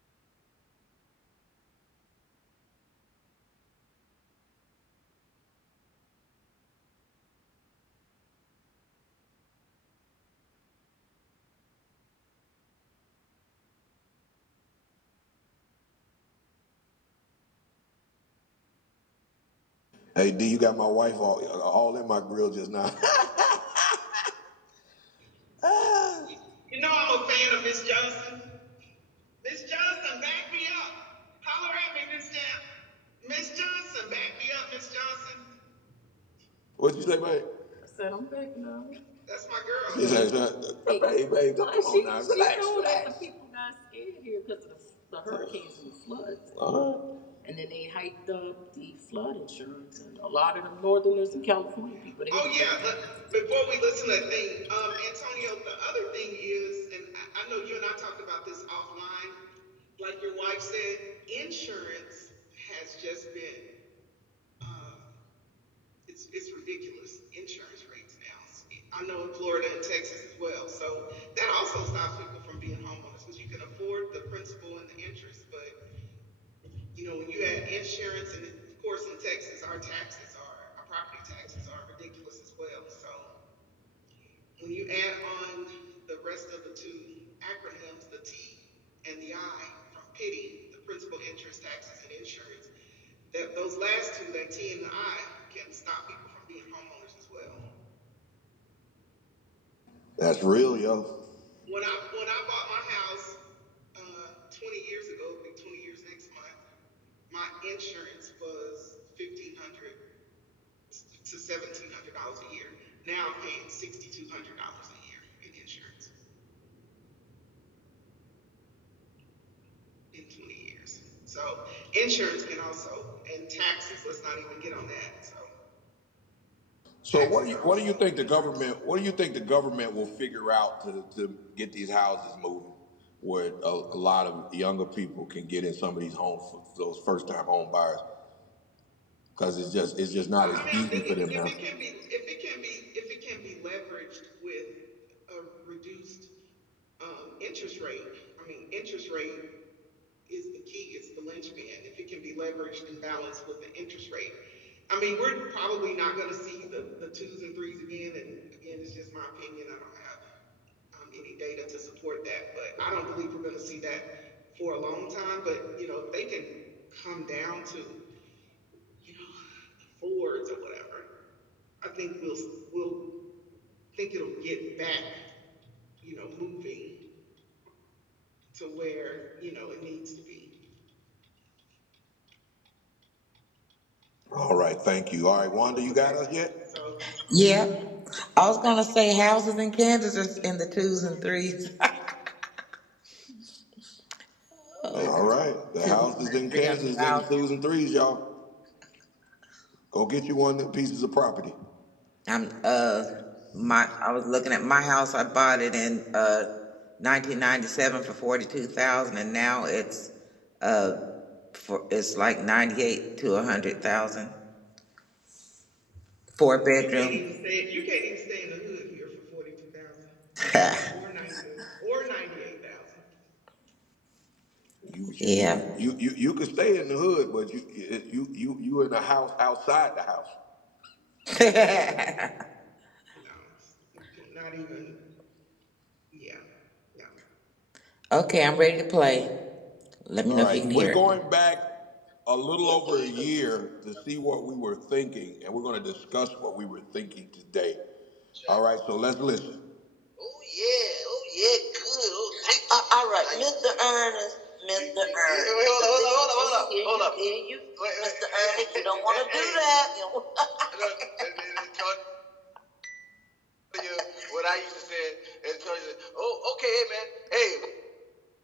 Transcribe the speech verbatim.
Hey, D, you got my wife all, all in my grill just now. You know I'm a fan of Miss Johnson. Miss Johnson, back me up. Holler at me, Miss Johnson. Miss Johnson, back me up, Miss Johnson. What'd you say, babe? I said I'm backing up. That's my girl. She said, hey, babe, babe, come on she, now, she relax, know relax. That the people got scared here because of the, the hurricanes and the floods. Uh-huh. And then they hiked up the flood insurance, and a lot of the Northerners and California people. They oh yeah, but before we listen to that thing, um, Antonio, the other thing is, and I know you and I talked about this offline, like your wife said, insurance has just been, uh, it's, it's ridiculous, insurance rates now. I know in Florida and Texas as well, so that also stops people from being homeowners, because you can afford the principal and the interest, but you know, when you add insurance, and of course in Texas, our taxes are, our property taxes are ridiculous as well. So when you add on the rest of the two acronyms, the T and the I from P I T, the principal, interest, taxes, and insurance, that those last two, that T and the I, can stop people from being homeowners as well. That's real, yo. When I when I bought my house uh, twenty years ago, it'll be twenty years next month, my insurance was fifteen hundred to seventeen hundred dollars a year. Now I'm paying sixty-two hundred dollars a year in insurance in twenty years. So insurance can also, and taxes, let's not even get on that. So, so what do you what do you think the government what do you think the government will figure out to to get these houses moving, where a, a lot of younger people can get in some of these homes for those first-time home buyers, because it's just it's just not as I mean, easy if, for them if now. It can be, if it can be if it can be leveraged with a reduced um, interest rate, I mean, interest rate is the key. It's the linchpin. If it can be leveraged and balanced with the interest rate, I mean, we're probably not going to see the, the twos and threes again. And again, it's just my opinion. I don't have any data to support that, but I don't believe we're going to see that for a long time. But you know, if they can come down to, you know, Fords or whatever, I think we'll we'll think it'll get back, you know, moving to where, you know, it needs to be. All right, thank you. All right, Wanda, you got us yet? So, yeah. I was going to say houses in Kansas are in the twos and threes. All right. The houses in Kansas in the twos and threes, y'all. Go get you one of them pieces of property. I'm uh my I was looking at my house. I bought it in uh nineteen ninety-seven for forty-two thousand dollars, and now it's uh for it's like ninety-eight to a hundred thousand. Four bedroom. You can't even stay, you can't even stay in the hood here for forty-two thousand dollars or ninety-eight thousand dollars. Yeah. You you you can stay in the hood, but you you you you in a house outside the house. No, not even. Yeah. No. Okay, I'm ready to play. Let me All know right. if you can We're hear. We're going back a little over a year to see what we were thinking, and we're going to discuss what we were thinking today. All right, so let's listen. Oh yeah, oh yeah, good. Oh, thank you. Uh, all right, Mister Ernest, Mister Ernest. Wait, hold on, hold on, hold on, hold on. Here you, wait, wait, Mister Ernest, you don't want to do that. What I used to say, oh, okay, hey man, hey.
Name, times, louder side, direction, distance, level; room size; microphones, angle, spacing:
voice 1, 20.2-24.4 25.6-26.3 36.8-37.5 38.0-39.0 39.9-44.6 45.1-47.0 47.4-52.7 100.2-101.1 127.0-132.6 133.2-138.0 139.4-141.5 184.3-186.5 194.9-198.2 199.9-201.5 224.8-225.5 225.8-230.2 240.3-241.6 242.3-247.3 247.5-247.8 248.5-249.5, left 3 dB, 45° left, 1.1 m, -27 dB
voice 2, 26.6-28.4 28.8-28.9 29.4-31.0 31.4-32.6 33.2-35.4 39.3-40.0 52.0-59.4 60.0-61.0 61.3-63.6 64.6-65.0 66.2-76.0 76.6-78.5 78.8-83.3 84.6-87.1 87.4-88.6 89.0-90.5 90.9-97.7 101.7-103.4 103.9-106.5 107.3-109.9 110.9-116.4 117.1-117.4 117.7-117.8 118.1-118.2 120.1-125.5 127.1-128.0 128.3-128.5 140.4-144.1 144.4-144.6 145.3-146.2 147.0-149.4 150.3-158.3 158.6-160.2 160.9-166.5 166.9-167.9 169.0-169.7 170.0-171.0 171.8-172.4 172.7-173.0 173.9-175.2 176.0-176.9 178.5-180.0 180.3-180.5 185.7-186.1 186.7-187.1 216.9-220.2 220.9-223.0 231.3-231.9 232.1-232.2 233.1-233.5 233.9-234.9 236.1-236.4 236.9-237.1, right 3 dB, 40° right, 4.9 m, -35 dB
voice 3, 187.0-187.7 188.1-191.9 193.1-193.5 193.8-193.9 194.7-195.1 195.9-196.1 196.5-197.2 202.3-203.1 203.5-206.5 207.0-210.1 210.6-211.0 211.6-214.3 216.4-217.2 220.4-220.9 221.3-221.8 225.2-225.6 231.3-232.3 238.1-239.3 240.1-241.0 242.6-243.3 248.3-248.5 250.2-254.3 254.6-262.0 262.8-263.1 263.7-267.7, equal, ahead, 2.0 m, -26 dB
28.5 x 19.0 x 9.3 m
head